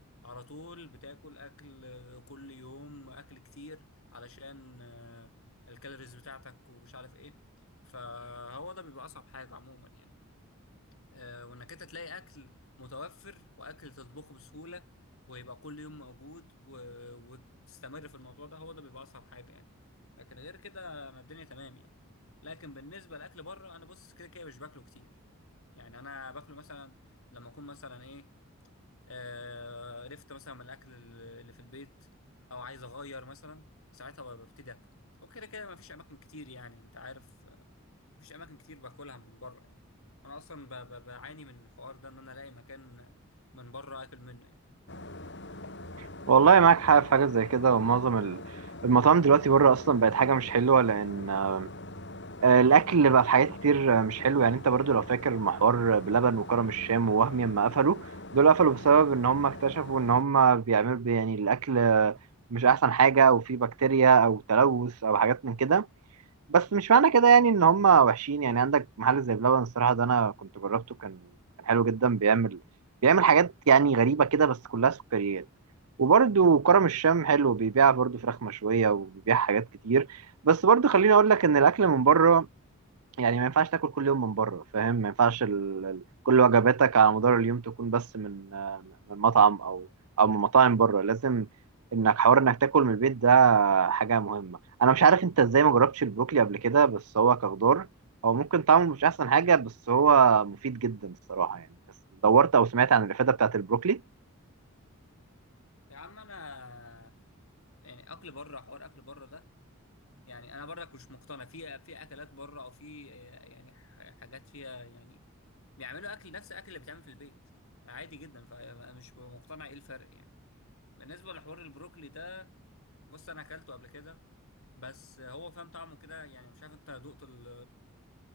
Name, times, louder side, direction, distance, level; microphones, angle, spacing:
voice 1, 0.2-5.3 5.7-7.4 7.8-10.1 11.1-14.9 15.3-19.7 20.2-21.9 22.4-25.1 25.8-27.0 27.3-28.3 29.1-31.9 32.5-33.7 33.9-34.8 35.2-37.6 38.2-39.7 40.2-43.1 43.5-44.5 105.9-107.1 107.8-109.5 110.3-115.2 115.8-117.4 117.8-120.3 121.0-122.5 123.1-124.2 124.7-127.7, left 3 dB, 75° left, 7.8 m, -46 dB
sound 1, 44.9-60.2, left 1 dB, 50° left, 7.6 m, -43 dB
voice 2, 46.3-48.4 48.8-51.7 52.4-58.0 58.3-62.2 62.5-65.9 66.5-71.2 71.7-72.6 73.0-75.4 76.0-80.1 80.4-82.5 83.2-88.8 89.1-89.9 90.2-91.5 91.9-97.9 98.2-101.6 102.2-104.0, right 6 dB, 90° right, 0.6 m, -22 dB
head